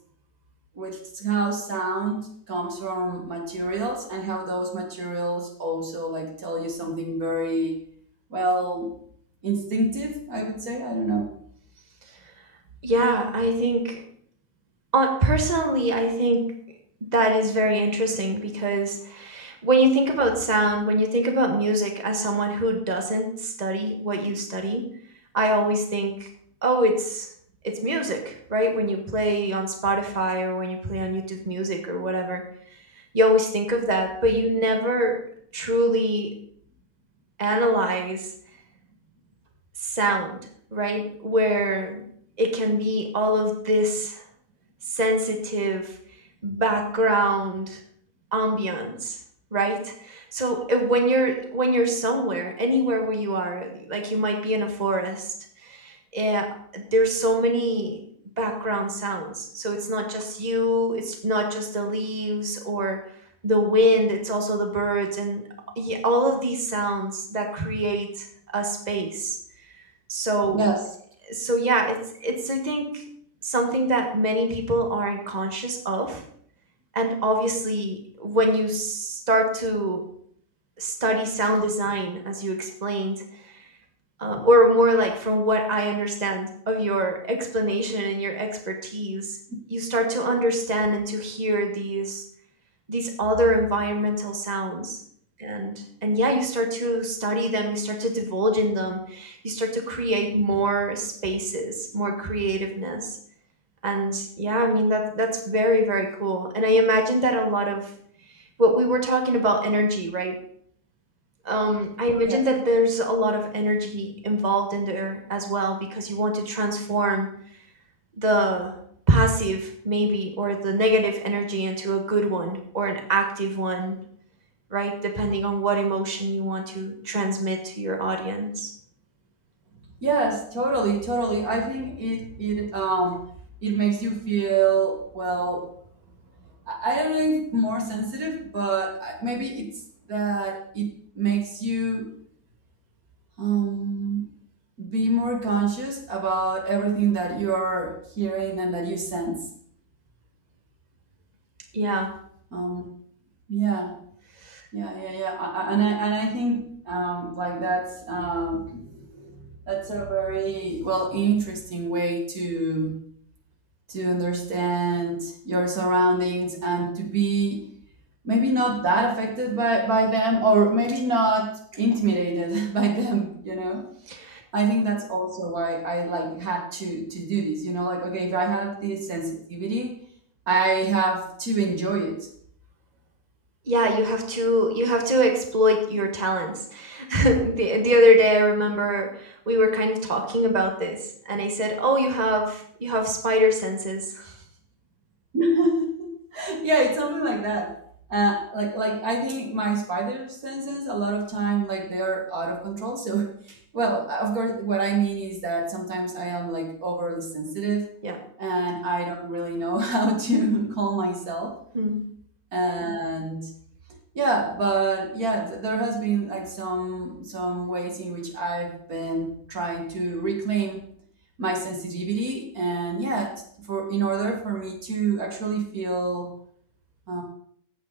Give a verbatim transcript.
with how sound comes from materials and how those materials also like tell you something very well instinctive, I would say. I don't know. Yeah, I think on personally, I think that is very interesting because when you think about sound, when you think about music as someone who doesn't study what you study, I always think, oh, it's it's music, right? When you play on Spotify or when you play on YouTube Music or whatever, you always think of that, but you never truly analyze sound, right? Where it can be all of this sensitive background ambience, right? So uh, when you're when you're somewhere, anywhere where you are, like you might be in a forest, yeah, there's so many background sounds. So it's not just you, it's not just the leaves or the wind, it's also the birds and yeah, all of these sounds that create a space. So Yes. so yeah, it's it's I think something that many people aren't conscious of. And obviously when you start to study sound design, as you explained, uh, or more like from what I understand of your explanation and your expertise, you start to understand and to hear these these other environmental sounds. And and yeah, you start to study them, you start to divulge in them, you start to create more spaces, more creativeness. And yeah, I mean that that's very, very cool. And I imagine that a lot of what we were talking about energy, right? Um, I imagine Yes. that there's a lot of energy involved in there as well because you want to transform the passive, maybe, or the negative energy into a good one or an active one, right? Depending on what emotion you want to transmit to your audience. Yes, totally, totally. I think it it um it makes you feel well. I I don't know if more sensitive, but I- maybe it's that it makes you um be more conscious about everything that you're hearing and that you sense. Yeah. Um, yeah, yeah, yeah, yeah. I- I- And I and I think um like that's um that's a very well interesting way to to understand your surroundings and to be maybe not that affected by, by them or maybe not intimidated by them, you know. I think that's also why I like had to to do this, you know, like okay, if I have this sensitivity, I have to enjoy it. Yeah, you have to you have to exploit your talents. the, the other day I remember we were kind of talking about this and I said, "Oh, you have you have spider senses." Yeah, it's something like that. Uh, like like I think my spider senses a lot of time like they're out of control. So, well, of course, what I mean is that sometimes I am like overly sensitive, Yeah. and I don't really know how to calm myself. Hmm. And yeah, but yeah, th- there has been like some some ways in which I've been trying to reclaim my sensitivity, and yeah, t- for in order for me to actually feel. Um,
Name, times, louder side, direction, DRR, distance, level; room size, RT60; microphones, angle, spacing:
voice 1, 0.8-2.2 2.5-7.8 8.3-8.9 9.4-11.3 70.5-70.8 84.3-84.4 112.2-112.4 130.0-133.2 133.6-135.6 136.7-139.7 140.1-140.9 141.2-142.1 143.4-144.3 144.8-149.4 152.5-152.8 153.5-153.9 154.7-162.9 163.9-167.6 168.2-173.8 174.5-179.9 180.5-182.3 195.3-197.7 198.1-207.8 208.4-211.5 212.5-213.4 214.1-220.8 221.4-223.3 223.7-226.3 227.1-227.2, right 3 dB, 85° right, 2 dB, 2.5 m, -26 dB
voice 2, 12.8-14.0 14.9-16.5 17.0-24.9 25.3-26.3 26.6-27.3 27.6-32.5 33.1-35.2 35.5-36.4 37.4-38.3 39.8-40.4 40.7-42.0 42.4-44.2 44.9-46.0 46.4-47.8 48.3-49.2 49.5-55.3 55.6-58.0 58.4-63.0 63.4-65.4 65.8-68.3 68.5-69.4 70.1-70.6 71.3-73.0 73.4-76.2 76.9-80.1 80.8-83.2 84.2-89.4 89.7-92.2 92.9-95.0 95.4-103.2 103.8-107.9 108.6-110.4 111.4-117.3 118.2-118.8 119.1-124.0 124.7-128.7 151.7-152.2 154.4-154.6 174.1-174.4 183.7-194.3 208.0-208.2 211.7-212.0, right 1 dB, 30° right, 3 dB, 1.6 m, -24 dB
15.0 x 8.4 x 4.1 m, 0.62 s
omnidirectional pair, 1.5 m